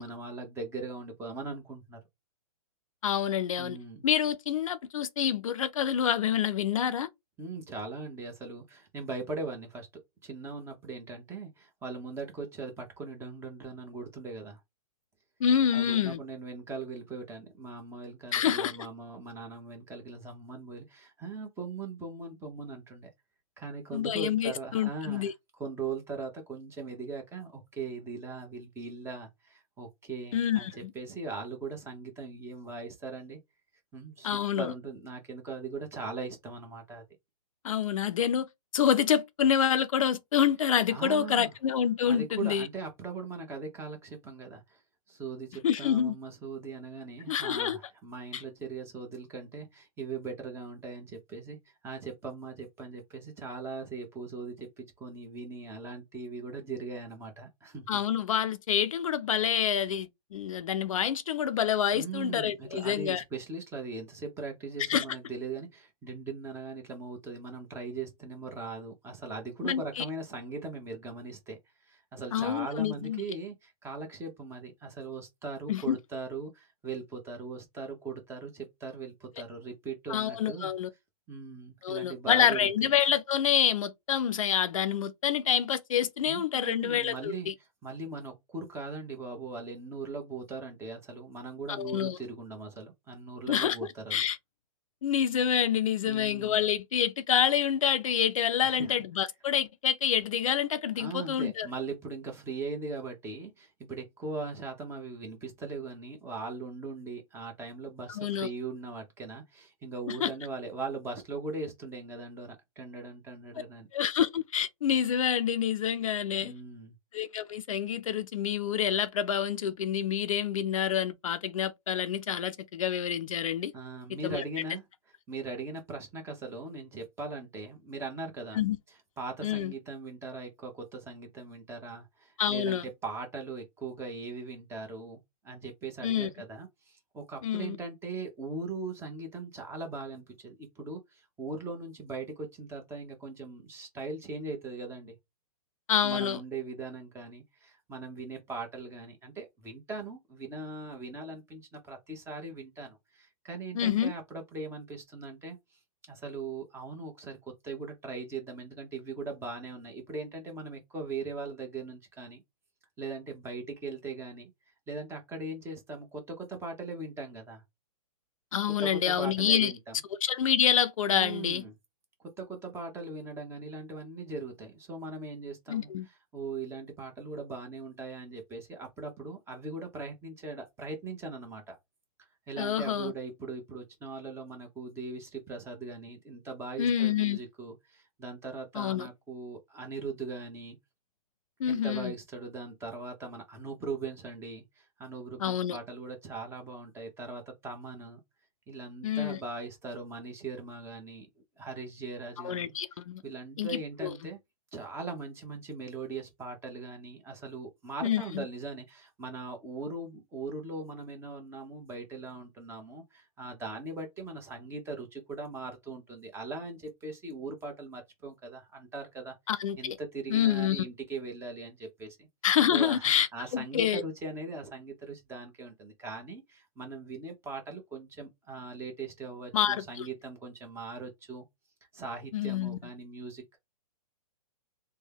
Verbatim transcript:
మన వాళ్ళకి దగ్గరగా ఉండిపోదామని అనుకుంటున్నారు. అవునండి. అవును. హ్మ్. మీరు చిన్నప్పుడు చూస్తే ఈ బుర్ర కథలు అవేమన్నా విన్నారా? హ్మ్. చాలా అండి. అసలు నేను భయపడేవాడిని ఫస్ట్. చిన్నగున్నప్పుడేంటంటే, వాళ్ళు ముందటికొచ్చి అది పట్టుకొని డంగ్ డంగ్ డన్ అని కొడుతుండే గదా! హ్మ్. అవి హ్మ్. కొట్టినప్పుడు నేను వెనకాలకి వెళ్ళిపోయేటోన్ని. మా అమ్మ వెనకాలకెళ్ళో, మా అమ్మ మా నాన్నమ్మ వెనకాలకెళ్ళి సమ్మని పోయి ఆ! పొమ్మను, పొమ్మను, పొమ్మను అంటుండే. కానీ కొన్ని రోజుల తర్వా భయమేస్తూ ఆ! ఉంటుంది. కొన్ని రోజుల తర్వాత కొంచెం ఎదిగాక ఓకే. ఇది ఇలా వీళ్ళు వీళ్ళా ఓకే. అని హ్మ్. చెప్పేసి ఆళ్ళు కూడా సంగీతం ఏం వాయిస్తారండి. హ్మ్. అవును. సూపర్ ఉంటుంది. నాకెందుకో అది కూడా చాలా ఇష్టమనమాట అది. అవును. అదేను సోది చెప్పుకునే వాళ్ళు కూడా వస్తూ ఉంటారు. అది కూడా ఒక ఆ! రకంగా ఉంటూ అది కూడా. ఉంటుంది. అంటే అప్పుడప్పుడు మనకదే కాలక్షేపం గదా! సోది చెప్తావమ్మ సోది అనగానే ఆ! మా ఇంట్లో జరిగే సోదుల కంటే ఇవే బెటర్‌గా ఉంటాయని చెప్పేసి, ఆ! చెప్పమ్మా చెప్పు అని చెప్పేసి చాలా సేపు సోది చెప్పించుకొని, విని అలాంటివి గూడా జరిగాయన్నమాట. అవును. వాళ్ళు చేయటం కూడా భలే అది హ్మ్. దాన్ని వాయించడం కూడా భలే వాయిస్తూ హ్మ్. ఉంటారండి ఇట్లా అది నిజంగా. స్పెషలిస్ట్‌లు అది ఎంతసేపు ప్రాక్టీస్ చేస్తారో మనకు తెలీదు గానీ, డిన్ డిన్ అనగానే ఇట్లా మోగుతది. మనం ట్రై చేస్తేనేమో రాదు. అసలు అది కూడా ఒక మనకి రకమైన సంగీతమే మీరు గమనిస్తే. అసలు అవును. చాలా మందికి నిజంగే. కాలక్షేపం అది. అసలు వస్తారు, కొడతారు, వెళ్ళిపోతారు. వస్తారు, కొడతారు, చెప్తారు, వెళ్ళిపోతారు. రిపీట్ అవును. అన్నట్టు అవును. హ్మ్. అవును. ఇలాంటివి వాళ్ళు బా ఆ రెండు జరుగుతాయి. వేళ్ళతోనే మొత్తం స దాన్ని మొత్తాన్ని టైమ్ పాస్ చేస్తూనే ఉంటారు రెండు హ్మ్. మళ్ళీ, వేళ్ళతోటి. మళ్ళీ మన ఒక్కూరు కాదండి బాబు. వాళ్ళెన్ని ఊర్లకు పోతారంటే అసలు మనం గూడా అన్ని అవును. ఊర్లు తిరుగుండమసలు. అన్ని ఊర్లల్లకి పోతారాళ్ళు. నిజమే అండి. నిజమే. ఇంక హ్మ్. వాళ్ళు ఎటు ఎటు ఖాళీ ఉంటే అటు ఎటు వెళ్ళాలంటే అటు బస్ కూడా ఎక్కాక ఎటు దిగాలంటే అక్కడ ఆ! దిగిపోతూ అంతే. ఉంటారు. మళ్ళిప్పుడింక ఫ్రీ అయింది గాబట్టి, ఇప్పుడెక్కువ శాతం అవి వినిపిస్తలేవు గానీ, వాళ్ళుండుండి, ఆ టైంలో బస్సు అవును. ఫ్రీగున్న పట్టుకెన ఇంక ఊర్లన్నీ వాళ్ళే. వాళ్ళు బస్‌లో గూడా యేస్తుండే ఇంగ దండోర. టండడన్ టండడన్ అని. నిజమే అండి. నిజంగానే. హ్మ్. నిజంగా మీ సంగీత రుచి మీ ఊరు ఎలా ప్రభావం చూపింది? మీరేం విన్నారు? అని పాత జ్ఞాపకాలన్నీ చాలా చక్కగా వివరించారండి. ఆ! మీతో మీరడిగిన మాట్లాడడం మీరడిగిన ప్రశ్నకసలు నేను చెప్పాలంటే మీరన్నారు కదా! హుహు. పాత హ్మ్. సంగీతం వింటారా? ఎక్కువ కొత్త సంగీతం వింటారా? అవును. లేదంటే పాటలు ఎక్కువగా ఏవి వింటారు? అని చెప్పేసి అడిగారు హ్మ్. కదా! హ్మ్. ఒకప్పుడేంటంటే ఊరు సంగీతం చాలా బాగా అనిపిచ్చేది. ఇప్పుడు ఊర్లో నుంచి బయటికొచ్చిన తర్వాత ఇంక కొంచెం స్టైల్ చేంజ్ అయితది గదండీ! మనం అవును. ఉండే విధానం కానీ, మనం వినే పాటలు గాని, అంటే వింటాను. వినా వినాలనిపించిన ప్రతిసారి వింటాను. కానీ హుహు. ఏంటంటే, అప్పుడప్పుడు ఏమనిపిస్తుందంటే, అసలు అవును ఒకసారి కొత్తవి గూడా ట్రై చేద్దాం. ఎందుకంటే, ఇవి గూడా బానే ఉన్నాయి. ఇప్పుడేంటంటే, మనం ఎక్కువ వేరే వాళ్ళ దగ్గర నుంచి కానీ, లేదంటే బయటికెళ్తే గాని, లేదంటే అక్కడ ఏం చేస్తాము, కొత్త కొత్త పాటలే వింటాం గదా! కొత్త అవునండి. కొత్త అవును. ఈ పాటలే వింటాం. సోషల్ మీడియాలో కూడా అండి. హ్మ్. కొత్త కొత్త పాటలు వినడం గాని, ఇలాంటివన్నీ జరుగుతాయి. సో, మనం ఏం జేస్తాము, హ్మ్. ఓహ్! ఇలాంటి పాటలు గూడా బానే ఉంటాయా అని జెప్పేసి అప్పుడప్పుడు అవి గూడా ప్రయత్నించడ ప్రయత్నించాననమాట. ఎలా అంటే ఓహో! అవి గూడా ఇప్పుడు ఇప్పుడు వచ్చిన వాళ్ళలో మనకు 'దేవిశ్రీ ప్రసాద్' గాని ఎంత బాగా హ్మ్. ఇస్తాడు హ్మ్. మ్యూజిక్కు. దాని తర్వాత అవును. నాకు 'అనిరుద్' గాని ఎంత హుహు. బాగా ఇస్తాడు. దాని తర్వాత మన 'అనూప్ రూబెన్స్' అండి. 'అనూప్ రూబెన్స్' అవును. పాటలు గూడా చాలా బావుంటాయి. తర్వాత 'తమన్' ఈళ్ళంతా హ్మ్. బా ఇస్తారు. 'మనీష్ శర్మ' గాని, 'హరీష్ జయరాజ్' గాని అవునండి. అవును. వీళ్ళంతా ఇంకిప్పుడు ఏంటంటే చాలా మంచి మంచి మెలోడియస్ పాటలు గాని, అసలు మారుతా హ్మ్. ఉండాలి నిజానే. మన ఊరు ఊరులో మనం ఎలా ఉన్నాము, బయటెలా ఉంటున్నాము, ఆహ్, దాన్ని బట్టి మన సంగీత రుచి కూడా మారుతూ ఉంటుంది. అలా అని చెప్పేసి ఊరు పాటలు మర్చిపోం కదా! అంటారు కదా! అంతే. ఎంత తిరిగినా హ్మ్. గాని హ్మ్. ఇంటికే వెళ్ళాలి అని చెప్పేసి. సో, ఆ ఓకే. సంగీత రుచి అనేది ఆ సంగీత రుచి దానికే ఉంటుంది. కానీ మనం వినే పాటలు కొంచెం ఆహ్, లేటెస్ట్ అవ్వచ్చు, మారుతూ సంగీతం కొంచెం మారొచ్చు, సాహిత్యము హ్మ్. గాని, మ్యూజిక్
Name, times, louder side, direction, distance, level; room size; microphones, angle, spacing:
voice 1, 0.0-2.0 3.6-4.1 7.4-9.9 10.2-14.6 15.7-23.1 23.6-33.4 33.9-37.0 40.9-41.5 42.1-44.8 45.1-51.6 51.8-58.0 61.9-80.7 81.3-82.7 86.3-87.5 87.8-94.3 96.1-96.6 98.6-99.0 101.0-113.9 116.4-116.9 123.7-124.8 125.3-128.6 128.9-145.1 146.0-155.8 156.1-162.4 163.0-167.6 168.8-169.9 171.1-171.7 172.4-181.8 182.2-190.8 191.6-198.2 198.7-201.3 201.6-202.7 203.2-204.4 204.7-219.3 219.8-222.3 222.7-231.4 231.9-233.6, right 3 dB, 15° right, 1.0 m, -40 dB
voice 2, 3.0-3.8 4.0-7.1 15.4-16.2 18.3-18.7 23.9-25.3 30.3-30.9 34.2-34.7 37.6-38.5 38.7-42.7 45.6-46.2 47.3-47.8 48.3-48.4 57.9-63.2 64.9-65.0 69.6-70.0 72.3-73.2 75.7-76.0 80.1-80.9 81.8-87.5 91.7-92.2 93.5-93.8 94.1-94.4 95.0-101.7 108.1-108.5 110.1-110.3 113.9-116.5 117.1-123.7 124.1-124.4 128.6-128.8 129.4-129.7 132.4-132.8 136.0-136.3 137.4-137.8 145.9-146.4 153.7-154.1 168.5-169.7 170.2-171.6 175.7-176.1 182.6-183.1 186.8-187.4 188.7-189.1 191.6-192.1 195.4-195.8 199.0-199.4 202.4-203.2 203.6-204.1 208.0-208.4 219.5-220.0 220.3-220.8 222.4-223.3 223.5-224.0 229.5-230.1 232.3-232.8, left 9 dB, 60° left, 0.4 m, -27 dB
3.3 x 2.2 x 3.4 m
hypercardioid pair, 125°, 19 cm